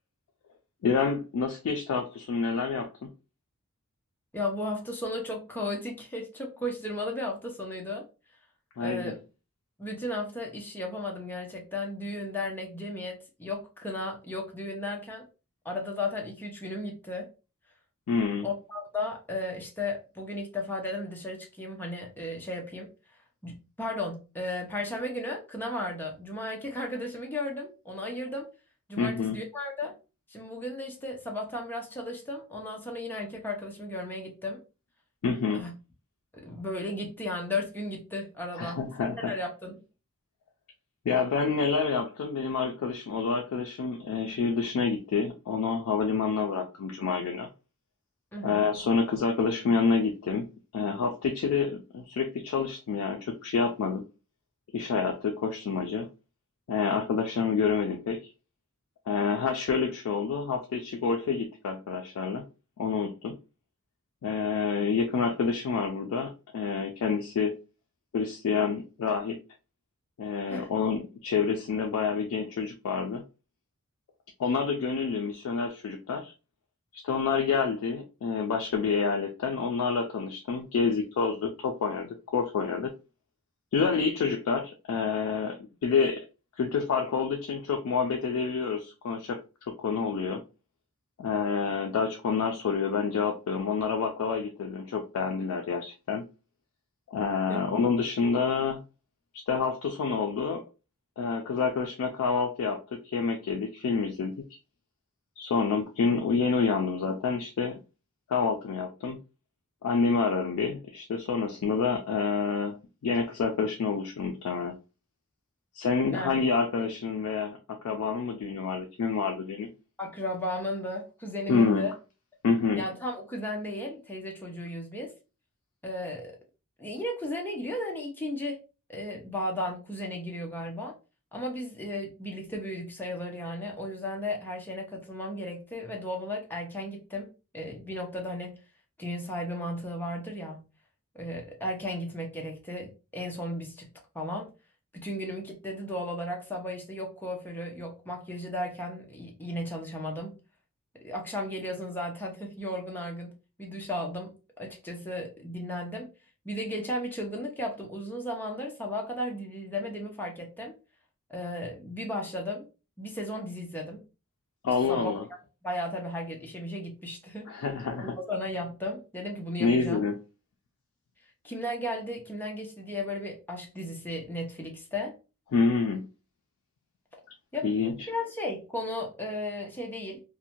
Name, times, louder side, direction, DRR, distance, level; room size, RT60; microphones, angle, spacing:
voice 1, 0.8-3.1 8.8-9.1 18.1-18.5 29.0-29.4 35.2-35.6 38.5-39.3 41.1-47.5 48.4-50.5 50.7-54.0 54.7-56.1 56.7-58.3 59.1-62.4 62.8-63.3 64.2-67.5 68.1-69.4 70.2-73.2 74.4-76.3 76.9-82.9 83.7-86.2 86.6-89.4 89.8-90.4 91.2-96.2 97.1-98.8 99.3-100.6 101.2-104.3 105.4-107.8 108.3-109.2 109.8-112.8 113.0-114.7 115.8-119.7 121.5-121.9 122.4-122.8 164.6-165.2 167.5-168.1 169.6-170.1 175.5-176.1 177.6-178.1, left 5 dB, 75° left, 4 dB, 0.3 m, -28 dB
voice 2, 4.3-8.1 8.8-9.2 9.8-15.3 15.6-17.3 18.4-22.9 23.4-28.5 28.9-29.9 30.3-34.6 35.5-35.7 36.3-39.8 48.3-48.7 70.5-70.7 97.5-97.6 116.1-116.4 120.0-121.9 122.8-125.1 125.8-126.4 126.8-128.6 128.9-130.9 131.3-138.6 139.0-140.6 141.1-143.9 144.1-144.5 144.9-150.3 151.0-153.3 153.6-156.1 156.4-160.7 161.3-162.7 163.0-164.0 164.9-165.1 165.6-167.6 168.0-170.0 171.4-175.1 177.5-177.7 178.1-180.2, left 1 dB, 10° left, 0 dB, 0.5 m, -35 dB
2.6 x 2.1 x 2.8 m, 0.31 s
head